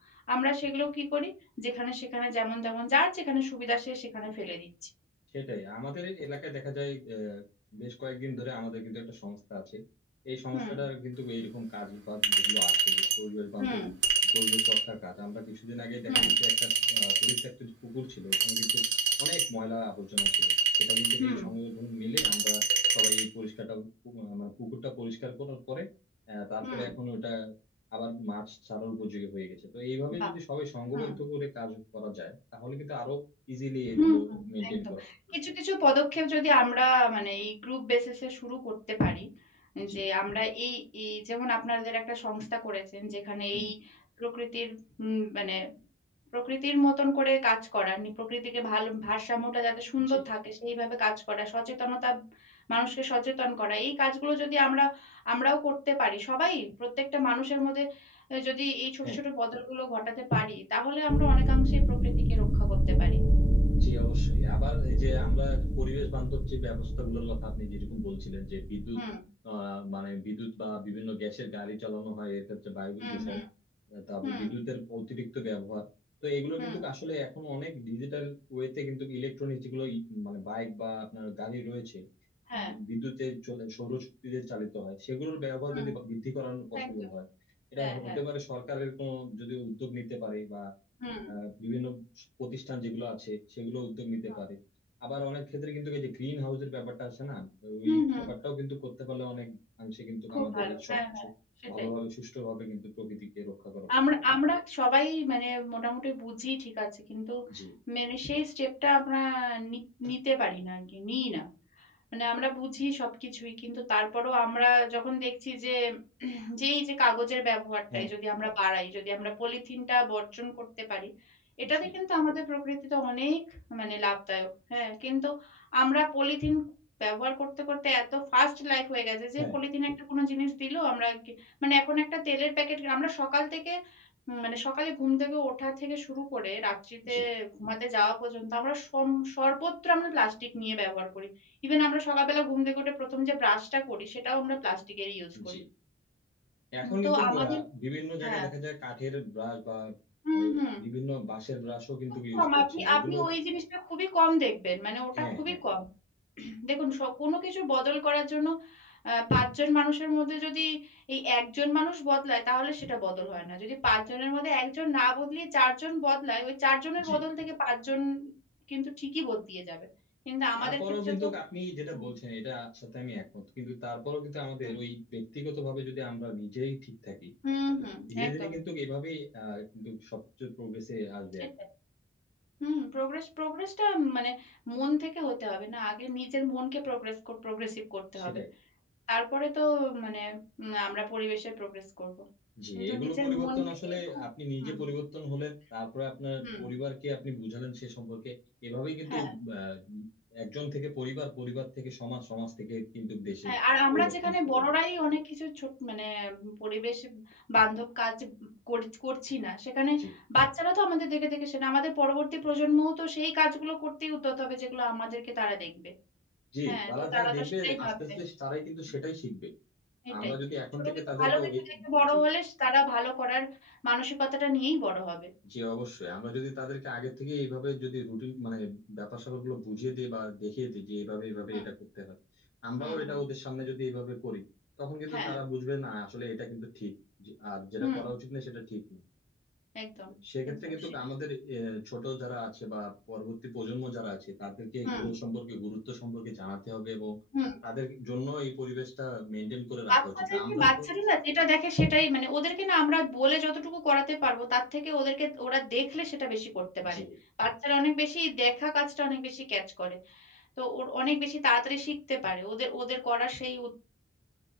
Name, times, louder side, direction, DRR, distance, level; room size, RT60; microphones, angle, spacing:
voice 1, 0.3-1.3 1.6-4.7 10.5-10.8 13.6-13.9 16.1-16.3 21.2-21.5 26.6-26.9 30.2-30.3 30.9-31.1 34.0-34.8 35.3-39.3 39.7-43.8 44.2-45.7 46.3-52.2 52.7-63.2 69.0-69.2 73.0-73.4 74.2-74.5 76.6-76.8 82.5-82.8 85.7-86.0 86.7-86.9 87.7-88.2 91.0-91.4 94.3-94.4 97.8-98.3 100.3-101.3 101.6-101.9 103.9-107.4 107.9-111.5 112.1-121.1 121.6-123.4 123.7-126.6 127.0-131.2 131.6-133.8 134.3-141.3 141.6-145.3 146.8-147.6 148.2-148.5 150.3-150.8 152.3-155.9 156.4-160.8 161.1-168.3 168.7-169.8 170.3-170.8 171.2-171.3 171.9-172.1 174.6-174.8 177.4-178.5 182.6-188.3 189.1-192.1 192.7-193.6 194.6-194.8 196.4-196.7 199.1-199.3 203.4-207.2 207.5-210.0 210.3-215.9 216.7-217.3 217.6-217.9 220.0-220.3 221.2-221.5 221.8-225.3 231.5-231.6 232.8-233.1 235.1-235.4 237.8-238.0 239.7-240.1 240.5-240.8 244.8-245.1 247.3-247.6 249.9-250.0 250.3-257.0 257.4-260.3 260.6-263.7, left 2 dB, 40° left, 2 dB, 0.9 m, -29 dB
voice 2, 5.3-7.4 7.7-9.8 10.2-13.8 14.3-22.6 22.9-25.9 26.3-27.5 27.9-33.2 33.5-35.0 39.8-40.1 43.5-43.8 50.1-50.2 59.0-59.2 63.7-69.0 69.4-73.4 73.9-75.8 76.2-82.1 82.5-87.3 87.7-90.7 91.3-94.6 95.0-101.0 101.7-103.9 107.5-107.8 110.0-110.1 117.9-118.1 121.6-121.9 129.4-129.6 137.1-137.3 145.3-145.6 146.7-149.9 150.3-153.3 155.1-155.6 167.0-167.2 170.5-177.3 178.1-181.5 188.1-188.5 192.6-198.3 198.6-200.1 200.3-203.5 203.9-204.3 210.0-210.1 216.5-219.5 220.1-221.6 222.1-222.2 225.4-234.4 234.8-236.9 237.2-239.0 240.2-247.2 247.6-250.9 256.9-257.2, left 2 dB, 60° left, -1 dB, 0.5 m, -37 dB
Chink clink, 12.2-13.2 14.0-14.9 16.2-17.4 18.3-19.5 20.2-21.2 22.2-23.2, right 5 dB, 75° right, 0.8 m, -26 dB
sound 1, 61.1-68.9, equal, 15° left, 0.4 m, -26 dB
2.5 x 2.4 x 2.5 m, 0.28 s
head